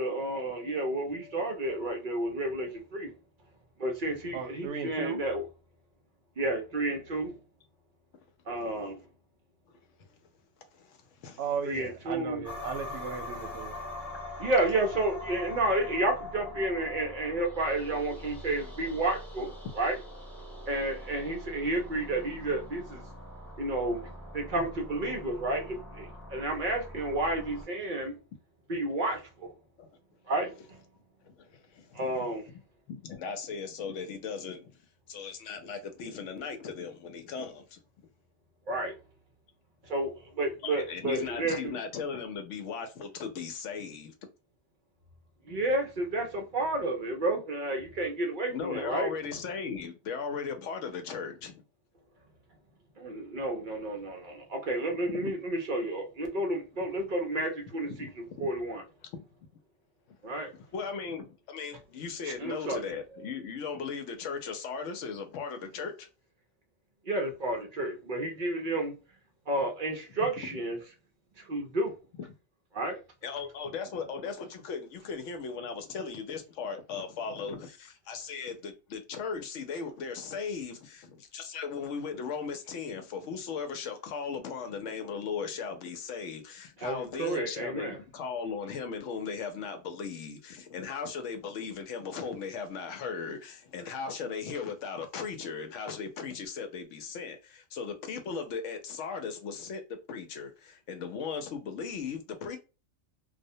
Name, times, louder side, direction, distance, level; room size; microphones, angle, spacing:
voice 1, 0.0-3.1 3.8-5.4 6.4-7.3 8.5-9.0 11.7-12.4 14.4-19.5 19.8-19.9 20.7-23.0 23.6-28.2 28.7-29.5 30.3-30.5 31.9-32.4 38.7-38.9 39.9-41.7 45.5-49.1 53.0-58.1 58.4-58.8 60.2-60.5 62.2-62.9 67.1-68.9 69.5-70.8 71.5-71.9 72.7-73.0 86.8-88.0, right 2 dB, 55° right, 0.6 m, -31 dB
voice 2, 4.3-5.2 11.4-13.7, right 7 dB, 85° right, 0.9 m, -36 dB
voice 3, 9.7-10.1 10.7-11.4 29.8-29.9 31.2-32.3 32.9-34.8 35.1-37.8 40.6-44.1 48.5-51.6 55.0-55.3 57.8-58.1 58.4-58.5 60.1-60.2 60.5-66.1 70.2-70.6 73.2-102.6, left 5 dB, 80° left, 0.9 m, -37 dB
sound 1, 12.4-27.6, left 2 dB, ahead, 0.8 m, -43 dB
2.4 x 2.1 x 2.6 m
omnidirectional pair, 1.3 m